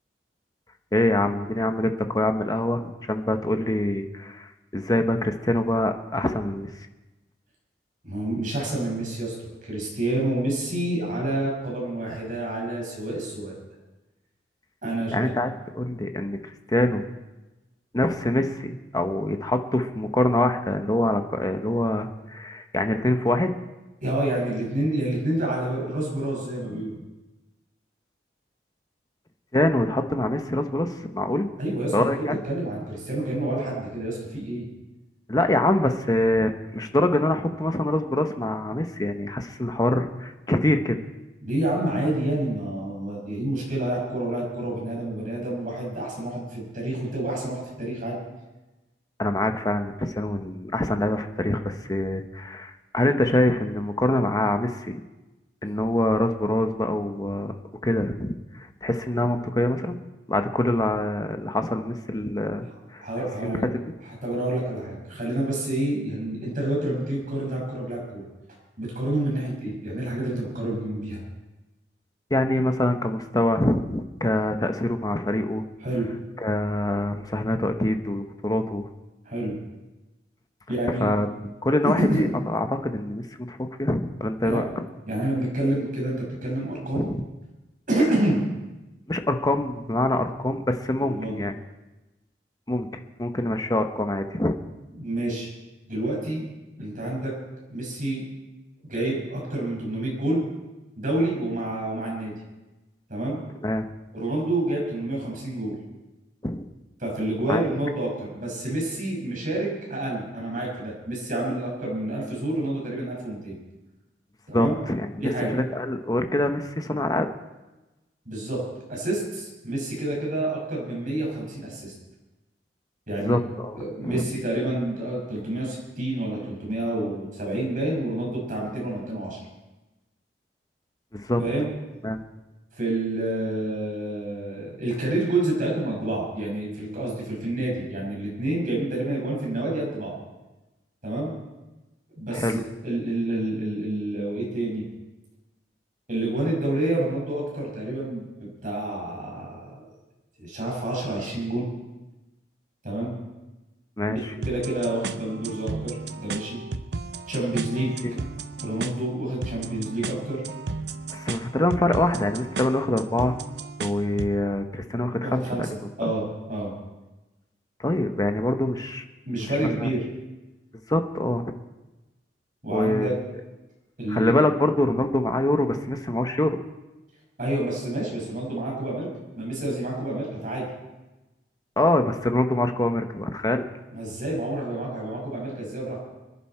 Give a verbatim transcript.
ايه يا عم، اديني يا عم، جبتك اهو يا عم القهوة عشان بقى تقول لي ازاي بقى كريستيانو بقى احسن من ميسي. ما هو مش احسن من ميسي يا اسطى. كريستيانو وميسي على قدم واحده، على سواء السواء. انا ش... يعني انت عايز تقول لي ان كريستيانو نفس ميسي او يتحطوا في مقارنة واحدة، اللي هو على ق- اللي هو يعني اتنين في واحد. اه يعني الاثنين يعني الاثنين على راس براس زي ما بيقولوا. كريستيانو يتحط مع ميسي راس براس؟ معقول؟ ايوه يا ده اسطى، انت رأيك ليه يعني؟ بتتكلم عن كريستيانو كانه ولا حد كده يا اسطى؟ في ايه؟ لا يا عم، بس آه، مش درجة ان انا احطه مثلا راس براس مع ميسي، يعني حاسس ان الحوار كتير كده. ليه يا عم؟ عادي يعني، ما ما دي ايه المشكله؟ لاعب كوره ولاعب كوره، وبني ادم وبني ادم، واحد احسن واحد في التاريخ وت- واحسن واحد في التاريخ عادي. انا معاك فعلا إن كريستيانو من احسن لعيبة في التاريخ، بس آه، هل انت شايف ان المقارنة مع ميسي ان هو راس براس بقى و- وكده، تحس انها منطقية مثلا بعد كل اللي ع- اللي حصل لميسي ال- السنين اللي فاتت دي؟ هقدر اقول لك على حاجه. خلينا بس ايه يعني، انت دلوقتي لما تيجي تقارن لاعب كوره بلاعب كوره، بتقارنهم من ناحيه ايه؟ يعني ايه الحاجات اللي انت بتقارنهم بيها؟ يعني مثلا كمستوى، كتأثيره مع فريقه، حلو. كمساهماته أكيد وبطولاته. يعني فكل النواحي دي أع- أعتقد إن ميسي متفوق فيها، ولا أنت إيه رأيك؟ يعني يعني احنا بنتكلم كده، انت بتتكلم ارقام. مش أرقام بمعنى أرقام، بس ممكن امال؟ يعني ممكن ممكن نمشيها أرقام عادي. ماشي. دلوقتي انت عندك ميسي جايب اكتر من ثمانمائة جول دولي ومع ومع النادي. تمام. تمام. رونالدو جايب ثمانمائة وخمسين جول. ففي الاجوال معاك. رونالدو اكتر، بس ميسي مشارك اقل. انا معاك في ده، ميسي عامل اكتر من ألف ظهور، رونالدو تقريبا ألف ومئتين. تمام. بالظبط، يعني دي ميسي حاجه. شارك أقل، وغير كده ميسي صنع ألعاب. بالظبط. اسيست ميسي كده كده اكتر من مية وخمسين اسيست يعني. بالظبط اه. ميسي تقريبا ثلاثمائة وستين ولا ثلاثمائة وسبعين باين، ورونالدو بتاع مئتين ولا مئتين وعشرة. بالظبط. فاهم؟ تمام. في ال الكارير جولز بتاعتهم قد بعض يعني، في ال- قصدي في, في النادي يعني، الاثنين جايبين تقريبا اجوان في النوادي قد بعض. تمام. بس حلو. ال ال ال ال ال وايه تاني؟ الاجوان الدوليه رونالدو اكتر تقريبا بتاع، مش عارف، عشرة عشرين جول. تمام. ماشي. كده كده واخد بالون دور زي اكتر، ده ماشي. تشامبيونز ليج رونالدو واخد تشامبيونز ليج اكتر. بس تقريبا فرق واحدة، يعني ميسي تقريبا واخد أربعة وكريستيانو واخد واخد خمسة خمسه، تقريبا، صح؟ اه اه. طيب يعني برضو مش مش مش فرق مثلا. كبير. بالظبط اه. وعندك وخلي ال... بالك برضو رونالدو معاه يورو، بس ميسي معهوش يورو. ايوه بس ماشي، بس رونالدو معاه كوبا امريكا، ما ميسي قصدي معاه كوبا امريكا، فعادي. اه بس رونالدو معهوش كوبا أمريكا بقى، تخيل. ما ازاي؟ ما عمره هيبقى معاك هيبقى معاه كوبا امريكا ازاي؟ براحته.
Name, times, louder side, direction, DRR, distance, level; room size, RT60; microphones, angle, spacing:
voice 1, 0.9-6.7 15.1-16.4 16.7-17.1 17.9-23.5 26.8-27.1 29.5-31.5 31.9-32.4 35.3-41.0 49.2-55.0 55.6-57.5 57.8-60.0 60.3-63.0 63.4-63.6 72.3-75.6 76.4-78.9 81.0-81.3 81.6-84.7 86.9-87.2 89.1-91.6 92.7-94.5 103.6-103.9 106.4-106.7 107.5-107.7 114.5-117.3 123.2-124.2 131.1-131.4 132.0-132.2 142.3-142.6 154.0-154.3 158.0-158.2 161.1-163.4 163.8-165.7 166.0-166.1 167.8-169.0 169.4-169.9 170.9-171.5 172.7-173.1 174.1-176.6 181.8-183.6, left 1 dB, 20° left, 6 dB, 1.0 m, -25 dB
voice 2, 8.0-13.6 14.8-15.4 24.0-26.9 31.6-34.6 41.4-48.2 63.0-63.6 64.0-68.2 68.8-71.2 75.8-76.1 79.2-79.6 80.7-81.1 81.8-82.3 84.4-84.6 85.1-87.1 87.9-88.4 91.0-91.4 94.9-95.5 95.9-96.5 96.8-97.3 97.7-98.2 98.8-100.4 101.0-102.3 103.1-103.4 104.1-105.8 107.0-113.5 114.5-114.7 115.2-115.6 118.2-121.9 123.1-123.4 123.8-129.4 131.4-131.7 132.7-140.1 141.0-141.3 142.2-144.9 146.1-149.9 150.4-151.7 152.8-153.2 154.1-154.2 154.4-156.6 157.3-157.9 158.6-160.4 165.2-165.7 166.0-166.7 169.2-170.0 172.6-173.1 174.0-174.4 177.4-179.1 179.4-180.7 183.9-186.0, right 1 dB, 50° right, -1 dB, 6.2 m, -28 dB
sound 1, 154.4-164.4, right 3 dB, 70° right, 0.7 m, -34 dB
25.0 x 11.0 x 4.4 m, 1.1 s
head